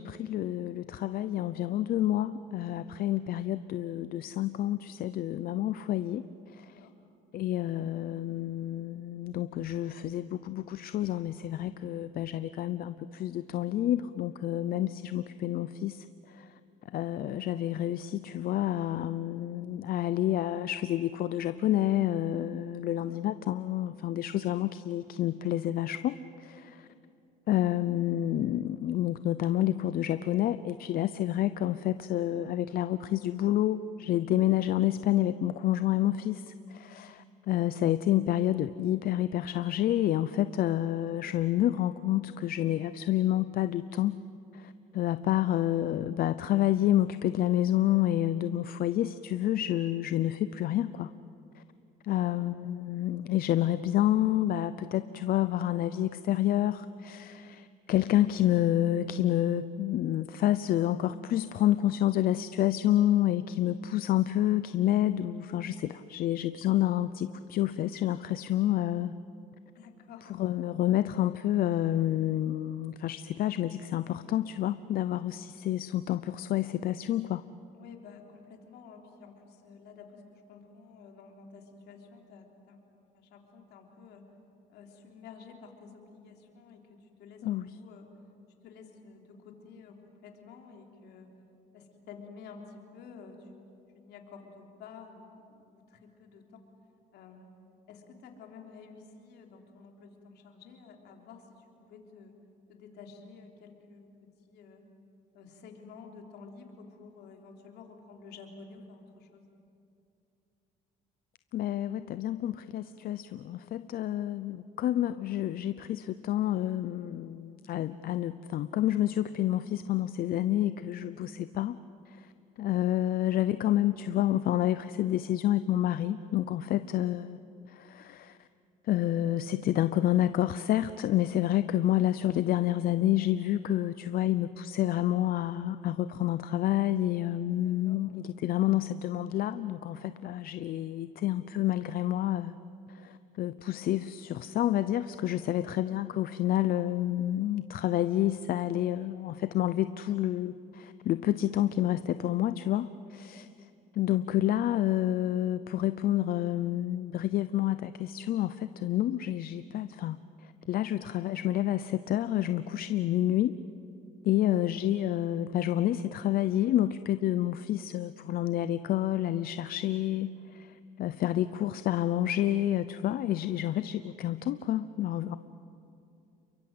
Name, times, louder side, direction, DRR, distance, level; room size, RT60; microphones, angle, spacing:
voice 1, 0.0-6.9 7.3-16.6 16.9-26.9 27.5-44.2 44.5-51.1 51.5-51.6 52.0-69.1 70.3-77.4 87.4-87.7 111.5-121.8 122.1-122.3 122.6-127.4 127.7-128.5 128.8-142.6 142.9-153.5 153.9-163.6 164.2-175.4, left 13 dB, 60° left, 13 dB, 0.6 m, -29 dB
voice 2, 6.5-6.9 22.9-23.2 26.6-27.0 52.1-52.4 69.7-70.3 77.7-82.8 83.1-84.2 84.7-87.5 87.7-88.1 88.6-91.3 91.7-93.5 93.9-96.6 97.1-97.5 97.9-102.3 102.7-104.8 105.3-109.5 137.6-138.0 153.1-153.4 173.6-173.8, left 5 dB, 75° left, 2 dB, 3.6 m, -51 dB
29.0 x 23.0 x 7.8 m, 2.7 s
cardioid pair, 110°, 17 cm